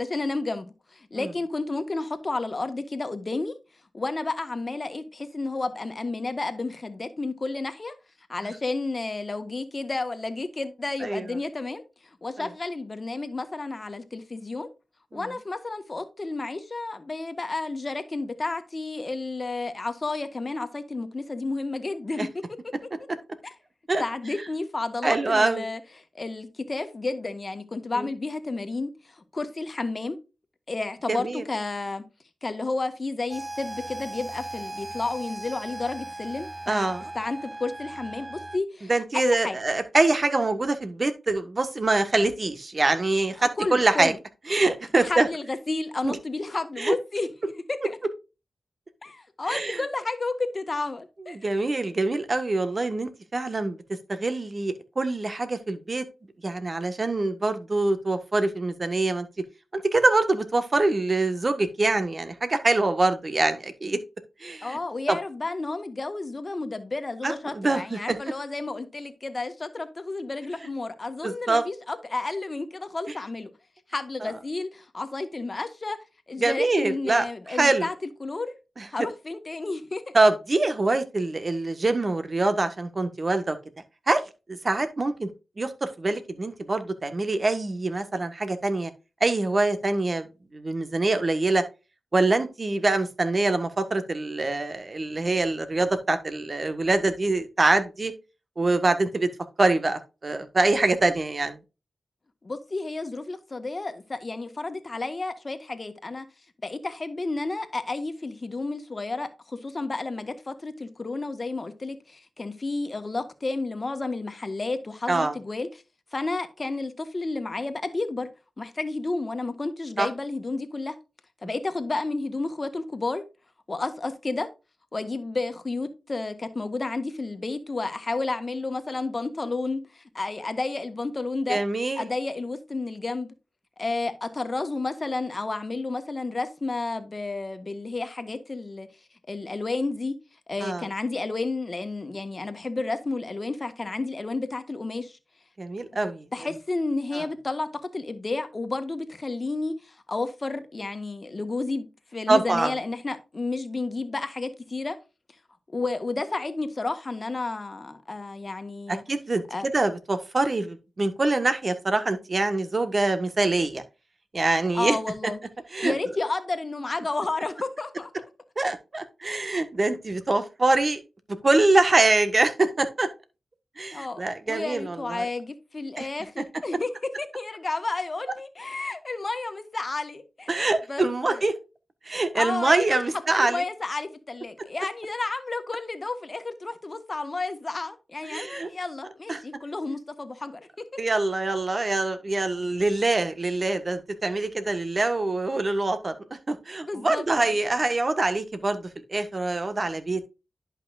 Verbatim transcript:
علشان أنام جنبه، إمم. لكن كنت ممكن أحطه على الأرض كده قدّامي، وأنا بقى عمّالة إيه، بحيث إن هو أبقى مأمناه بقى بمخدات من كل ناحية، علشان لو جه كده والّا جه كده يبقى أيوه. الدنيا تمام، أيوه. وأشغّل البرنامج مثلًا على التلفزيون، وأنا إمم. في مثلًا في أوضة المعيشة ب بقى الجراكن بتاعتي، ال عصاية كمان، عصاية المكنسة دي مهمة جدًا. ساعدتني في عضلات حلو أوي. ال الكتاف جدًا، يعني كنت باعمل إمم. بيها تمارين، كرسي الحمام اعتبرته ك جميل. كاللي هو فيه زي step كده بيبقى في ال بيطلعوا وينزلوا عليه درجة سلِّم، آه. فاستعنت بكرسي الحمام. بُصّي، ده أنتِ أي حاجة. آآ أي حاجة موجودة في البيت بُصّي ما خلّيتيش، يعني خدتِ كُلّه، كل حاجة. كُلّه. حبل الغسيل أنُط بيه الحبل، بُصّي عملت كل حاجة ممكن تتعمل. جميل، جميل أوي والله إن أنتِ فعلًا بتستغلّي كل حاجة في البيت، يعني علشان برضه توفّري في الميزانية، ما أنتِ ما أنتِ كده برضه بتوفّري لزوجِك يعني، يعني حاجة حلوة برضه يعني أكيد. آه، طب ويعرف بقى إن هو متجوّز زوجة مُدبِّرة، زوجة آه، شاطرة، ده يعني عارفة اللي هو زي ما قُلت لِك كده، الشاطرة بتغزل برجل حمار، أظن ما فيش بالضبط. أك أقل من كده خالص أعمله، حبل آه. غسيل، عصاية المَقشّة، جميل، الجراكن لأ اللي حلو. بتاعة الكلور، هاروح فين تاني؟ طب دي هواية ال الgym والرياضة عشان كنتِ والدة وكده، هل ساعات ممكن يخطر في بالِك إن أنتِ برضه تعملي أي مثلًا حاجة تانية، أي هواية تانية بميزانية قليلة، والّا أنتِ بقى مستنية لمّا فترة ال اللي هي الرياضة بتاعة ال الولادة دي تعدّي، وبعدين تبقي تفكّري بقى في في أي حاجة تانية يعني؟ بُصّي، هي الظروف الاقتصادية س يعني فرضت عليّا شوية حاجات، أنا بقيت أحب إن أنا أقيّف الهدوم الصغيّرة، خصوصًا بقى لمّا جات فترة الكورونا وزي ما قُلت لِك كان في إغلاق تام لمعظم المحلات وحظر آه. تجوال، فأنا كان الطفل اللي معايا بقى بيكبر ومحتاج هدوم وأنا ما كنتش صح. جايبة الهدوم دي كلّها، فبقيت آخُد بقى من هدوم إخواته الكبار وأقصقص كده وأجيب خيوط كانت موجودة عندي في البيت وأحاول أعمل له مثلًا بنطلون، أي أضيّق البنطلون ده، جميل. أضيّق الوسط من الجنب، آآ أطرّزه مثلًا أو أعمل له مثلًا رسمة ب باللي هي حاجات ال الألوان دي، آآ كان آه. عندي ألوان لإن يعني أنا باحب الرسم والألوان، فكان عندي الألوان بتاعة القماش. جميل أوي، أوي. باحس إن هي آه. بتطلّع طاقة الإبداع، وبرضه بتخلّيني أوفّر يعني لجوزي في الميزانية، طبعًا. لإن إحنا مش بنجيب بقى حاجات كتيرة، و وده ساعدني بصراحة إن أنا آآ يعني أكيد أنتِ أ كده بتوفّري من كل ناحية بصراحة، أنتِ يعني زوجة مثالية، يعني آه والله، يا ريت يقدّر إنه معاه جوهرة. ده أنتِ بتوفّري في كل حاجة. آه، لأ ويا جميل ريته والله. عاجب في الآخر يرجع بقى يقول لي المَيّة مش ساقعة عليه، بس المَيّة آه، يعني المَيّة مش تروحي حاطة ساقعة لي عليه. مَيّة ساقعة عليه في التلاجة، يعني ده أنا عاملة كل ده وفي الآخر تروح تبُص على المَيّة الساقعة! يعني يالّا ماشي كلّهم مصطفى أبو حجر. يالّا، يالّا، يا يا لله، لله، ده أنتِ بتعملي كده لله و وللوطن. وبرضه بالضبط. هي هيعود عليكِ برضه في الآخر وهيعود على بيت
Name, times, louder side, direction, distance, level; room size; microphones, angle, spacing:
voice 1, 0.0-3.5 3.9-7.9 8.3-11.8 12.2-14.7 15.1-22.3 23.4-23.5 24.0-25.8 26.1-30.2 30.7-32.0 32.4-39.6 43.4-44.2 45.0-47.3 47.8-48.0 49.0-51.4 64.6-73.5 73.9-76.0 76.3-78.6 78.9-80.2 102.4-106.2 106.6-115.7 116.1-118.3 118.6-120.9 121.4-123.2 123.7-124.5 124.9-131.6 131.9-133.3 133.8-138.9 139.3-140.2 140.5-145.2 145.9-146.0 146.3-155.0 155.7-159.0 159.5-159.7 164.7-165.4 165.8-168.1 173.9-176.9 177.2-181.4 182.3-183.0 183.3-190.9 196.9-197.6, left 3 dB, 40° left, 1.4 m, -31 dB
voice 2, 25.0-25.7 27.9-28.1 31.1-31.4 36.7-37.0 38.9-44.1 44.5-45.3 46.0-46.2 46.8-47.0 49.5-49.8 51.3-53.8 54.1-56.0 56.4-59.3 59.7-64.0 64.4-64.8 65.1-65.2 67.2-68.2 70.6-70.7 71.2-71.6 76.4-77.9 78.8-78.9 80.1-83.6 84.1-84.2 84.5-85.3 85.6-88.9 89.2-90.3 90.5-91.6 92.1-98.1 98.6-99.3 99.6-101.6 115.1-115.3 120.0-120.1 131.5-132.1 140.6-140.8 145.6-146.2 147.1-147.2 152.3-152.7 158.9-163.8 164.3-165.0 165.7-165.9 168.6-171.0 171.4-173.1 173.8-175.3 176.0-176.1 176.4-176.5 180.5-181.5 182.0-183.6 188.2-188.7 189.3-189.4 191.0-196.1 196.5-200.3, right 2 dB, 45° right, 1.3 m, -24 dB
sound 1, 33.3-38.6, right 2 dB, 25° right, 0.6 m, -38 dB
11.0 x 5.7 x 2.5 m
cardioid pair, 50°, 0 cm